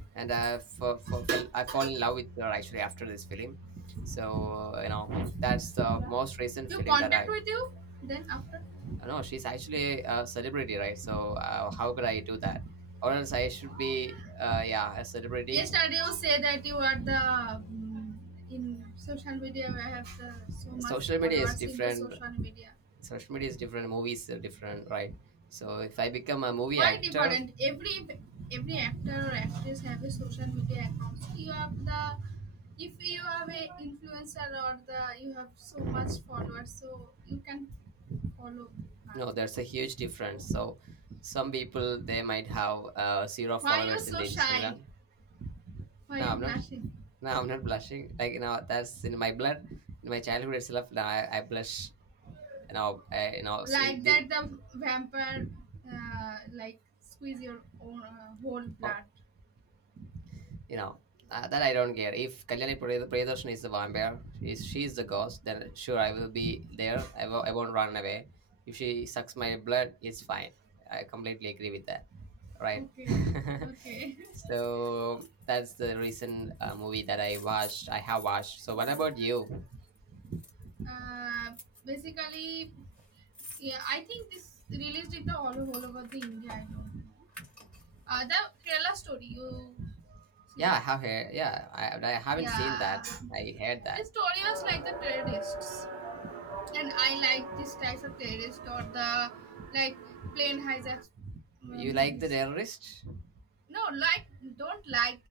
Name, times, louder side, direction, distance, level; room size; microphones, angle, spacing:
voice 1, 0.1-3.5 4.1-7.3 9.0-12.6 13.0-15.6 20.7-22.2 23.0-25.1 25.5-27.4 35.8-36.7 39.1-40.8 41.2-44.8 46.2-46.7 47.2-49.6 50.0-51.9 52.7-54.2 58.8-58.9 60.7-61.0 61.3-68.2 68.7-70.5 70.9-72.0 72.6-74.0 74.3-79.6 90.6-93.0 93.3-94.1 101.7-103.2, right 5 dB, 55° right, 0.8 m, -33 dB
voice 2, 1.1-1.9 4.0-4.5 4.9-5.0 5.3-6.2 6.7-7.7 8.0-8.4 8.8-9.0 11.1-11.2 12.5-12.6 13.8-14.6 15.5-18.2 18.5-21.0 21.2-22.7 26.7-32.2 32.8-37.7 38.1-38.7 39.1-39.2 40.5-40.6 43.6-44.7 46.1-46.9 52.4-52.6 53.7-54.5 54.7-55.5 55.8-56.7 57.2-59.0 64.4-64.8 67.0-67.1 72.7-73.1 73.6-74.3 76.4-76.5 78.8-79.0 80.8-81.5 81.9-82.7 83.6-84.4 84.7-86.9 88.1-89.7 92.4-93.3 93.9-95.8 96.4-99.3 99.7-99.9 100.4-101.0 101.6-102.2 103.7-105.3, right 5 dB, 25° right, 0.4 m, -34 dB
sound 1, 1.8-20.7, equal, 50° left, 0.7 m, -48 dB
sound 2, 73.8-80.0 80.3-80.8 81.3-82.4 82.6-82.7 82.9-86.9 87.3-89.1 89.5-89.6, left 1 dB, ahead, 1.3 m, -51 dB
sound 3, 94.4-101.0, right 2 dB, 80° right, 1.0 m, -41 dB
2.5 x 2.1 x 3.1 m
wide cardioid pair, 170°, 42 cm